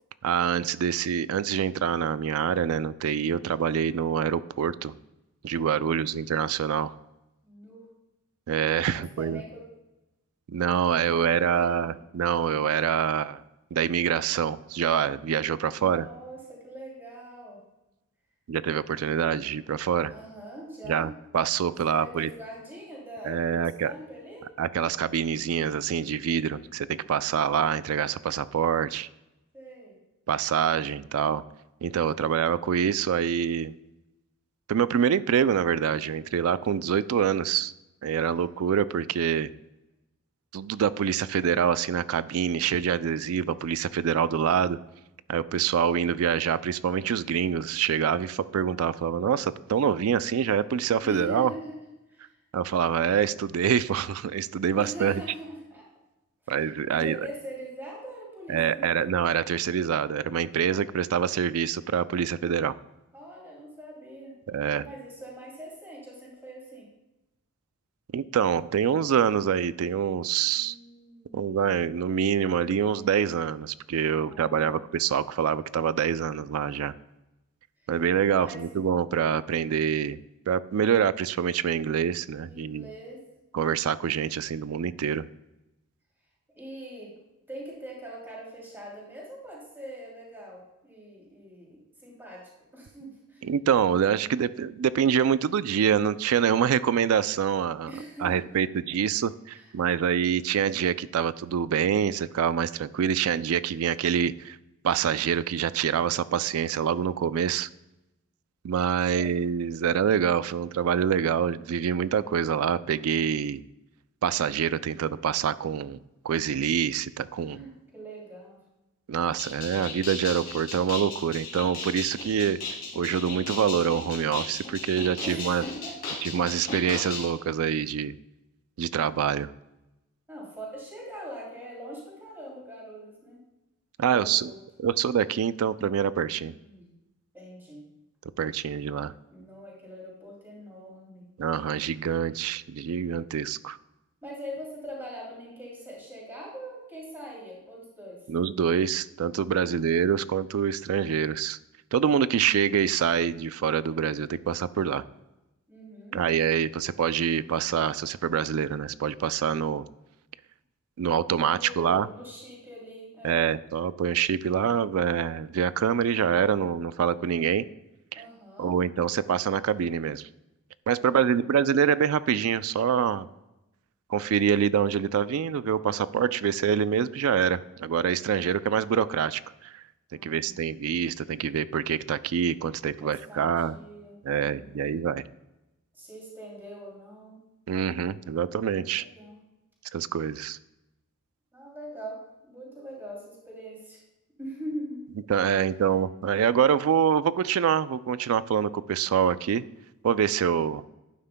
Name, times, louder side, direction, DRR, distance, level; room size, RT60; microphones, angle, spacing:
voice 1, 0.2-4.9 5.4-6.9 8.5-9.4 10.5-13.4 13.7-16.1 18.5-20.1 20.9-22.3 23.2-23.9 24.6-29.1 30.3-31.4 31.8-33.7 34.7-37.7 38.0-39.5 40.5-44.8 45.3-51.5 52.5-55.2 56.5-57.2 58.5-62.8 64.5-64.8 68.1-70.8 71.3-76.9 77.9-80.2 80.5-82.9 83.5-85.3 93.4-97.9 98.2-104.6 104.8-107.7 108.6-113.6 114.2-116.0 116.2-117.6 119.1-122.6 123.0-125.6 126.2-128.1 128.8-129.5 134.0-134.5 134.8-136.5 138.4-139.1 141.4-143.8 148.3-151.6 151.9-155.0 156.1-159.8 161.0-162.1 163.2-167.7 168.1-168.2 168.6-170.3 170.9-173.3 174.1-179.8 180.1-183.7 184.2-185.2 187.7-189.0 189.9-190.6 195.3-199.6 200.0-200.8, right 8 dB, 85° right, 17 dB, 0.4 m, -25 dB
voice 2, 7.4-7.8 8.9-9.7 11.0-12.0 15.6-17.6 19.9-21.1 21.8-24.5 29.5-30.0 51.0-51.7 52.1-52.3 54.7-55.9 56.4-59.0 63.1-64.3 64.8-66.9 70.4-71.4 74.2-74.8 78.4-78.7 82.5-83.2 86.6-87.1 87.5-93.4 97.9-98.3 99.5-99.9 109.0-109.3 117.4-118.6 125.2-126.2 130.3-133.4 134.1-134.6 136.2-136.9 137.3-137.8 139.3-141.3 144.2-148.2 149.6-149.9 155.7-156.2 161.5-163.5 168.1-168.8 171.0-171.5 180.1-180.6 183.0-184.9 185.9-187.4 188.9-189.4 191.5-194.0 194.4-195.0, right 1 dB, 10° right, -4 dB, 2.8 m, -42 dB
sound 1, 119.3-127.3, left 3 dB, 45° left, 2.2 m, -36 dB
11.5 x 9.1 x 2.2 m, 0.96 s
head